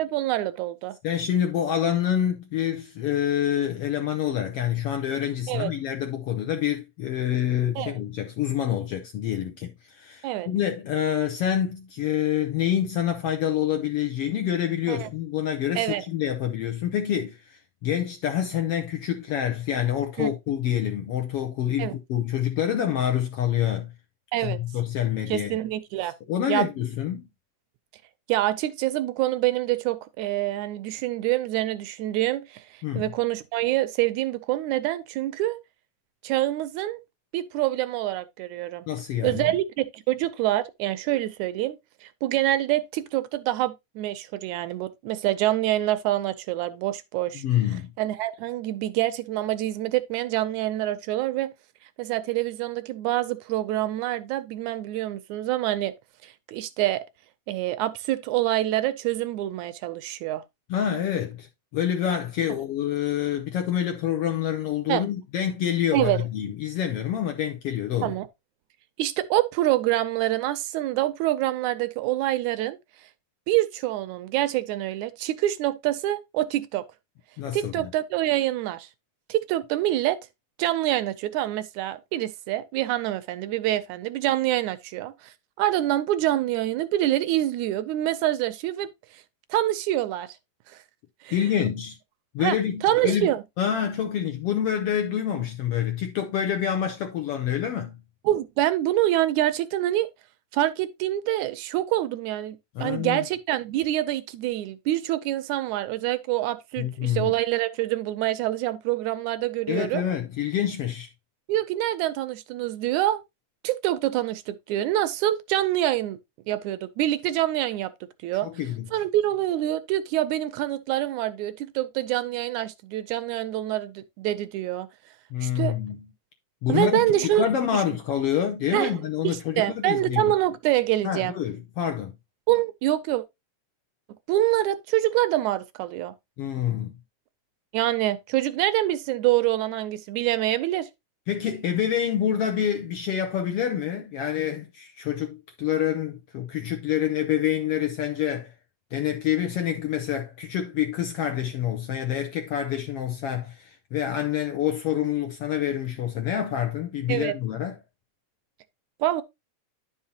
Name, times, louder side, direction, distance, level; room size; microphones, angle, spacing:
voice 1, 0.0-1.0 5.5-5.7 7.8-7.9 10.2-10.5 14.9-15.1 15.8-16.0 20.2-20.3 21.8-21.9 24.3-24.6 25.3-26.1 26.5-26.7 28.3-35.6 36.2-37.0 37.3-38.9 39.2-41.8 42.0-47.4 48.0-51.5 52.0-55.9 56.2-57.0 57.5-60.4 64.9-65.0 65.9-66.2 68.0-68.3 69.0-72.8 73.5-76.8 77.5-78.9 79.3-80.2 80.6-88.9 89.5-90.3 91.2-91.4 92.4-92.6 92.8-93.4 98.3-100.1 100.5-110.0 111.5-113.2 113.6-116.2 116.5-117.9 118.2-118.5 118.9-124.9 125.4-125.8 126.7-127.5 127.7-127.8 128.7-129.0 129.2-131.3 132.5-133.2 134.3-136.1 137.7-140.9 157.1-157.3 159.0-159.2, right 14 dB, 80° right, 1.9 m, -26 dB
voice 2, 1.0-23.9 24.4-25.5 26.3-27.3 32.8-33.1 38.9-39.5 47.3-47.9 60.7-68.1 77.4-77.9 91.3-92.0 92.3-98.0 102.7-103.2 106.8-107.3 109.7-111.1 118.4-118.9 125.3-126.0 126.6-130.3 131.0-132.1 136.4-136.9 141.3-148.5 148.9-157.8, left 10 dB, 70° left, 1.5 m, -27 dB
10.5 x 5.6 x 2.8 m
omnidirectional pair, 3.5 m